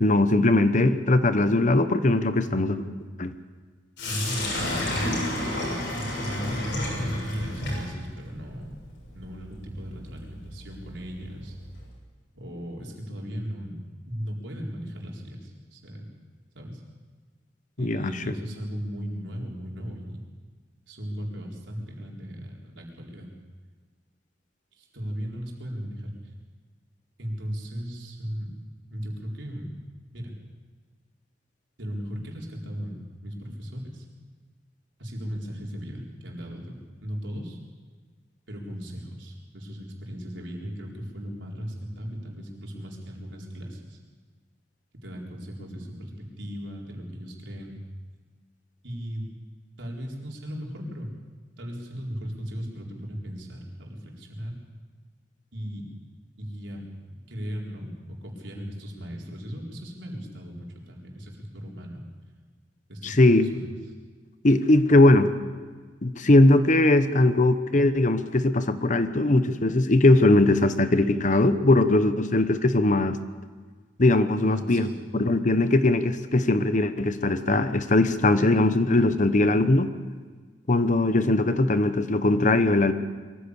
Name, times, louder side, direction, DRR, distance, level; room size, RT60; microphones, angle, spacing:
voice 1, 0.0-2.8 3.2-3.3 17.8-18.2 63.0-63.5 64.4-65.3 66.0-73.2 74.0-74.9 75.1-79.9 80.7-82.9, left 2 dB, 45° left, 11 dB, 1.0 m, -20 dB
voice 2, 2.4-2.9 4.1-5.1 5.9-8.8 9.1-11.6 12.3-13.8 14.1-16.1 16.5-16.8 17.8-20.2 20.9-23.3 24.8-26.1 27.2-28.6 28.9-29.7 30.1-30.4 31.8-34.1 35.0-36.7 37.0-37.6 38.5-44.0 45.0-47.8 48.8-49.3 49.8-51.1 51.6-54.6 55.5-55.9 56.4-62.0 62.9-63.7 74.4-74.9, equal, 85° right, -1 dB, 4.4 m, -37 dB
Sink (filling or washing), 4.0-11.9, left 1 dB, 65° left, 7.0 m, -32 dB
22.5 x 15.0 x 8.3 m, 1.5 s
head